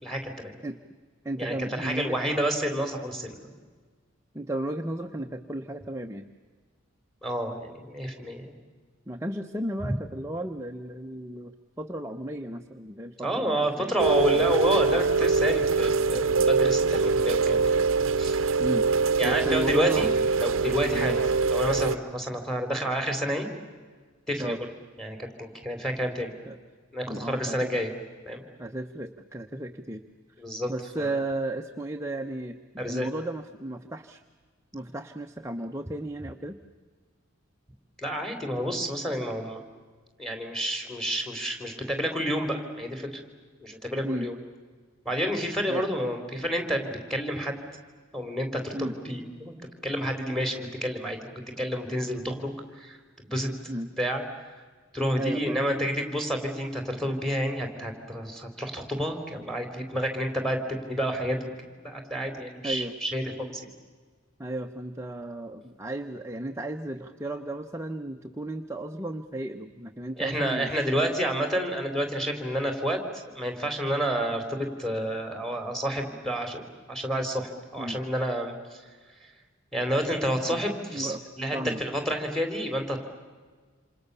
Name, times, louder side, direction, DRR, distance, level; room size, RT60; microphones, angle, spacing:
voice 1, 0.0-0.5 1.4-3.5 7.2-8.5 13.2-17.7 18.2-18.4 19.2-20.1 20.4-23.5 24.3-24.5 25.0-26.3 26.9-27.9 28.3-28.4 30.4-31.1 32.8-33.1 38.0-39.6 40.2-43.2 43.6-44.3 45.0-47.6 48.1-49.6 49.8-53.0 53.2-53.5 54.0-54.2 54.9-61.4 61.8-63.6 70.2-73.0 73.3-78.8 79.7-83.0, equal, ahead, 5 dB, 3.7 m, -29 dB
voice 2, 1.2-2.3 4.3-6.2 9.1-13.9 14.3-14.5 18.6-18.9 19.2-20.2 20.9-21.2 24.4-24.6 26.5-26.6 27.1-27.8 28.6-30.0 30.7-34.2 34.7-36.6 44.0-44.3 45.7-45.9 48.7-49.0 53.7-53.9 55.2-55.6 62.6-62.9 64.4-70.9 77.8-78.0 80.4-80.6 80.9-81.2 81.5-81.8, right 1 dB, 15° right, 4 dB, 0.9 m, -34 dB
Rain, 14.0-22.0, right 4 dB, 75° right, 0.8 m, -24 dB
27.5 x 27.5 x 6.9 m, 1.5 s
head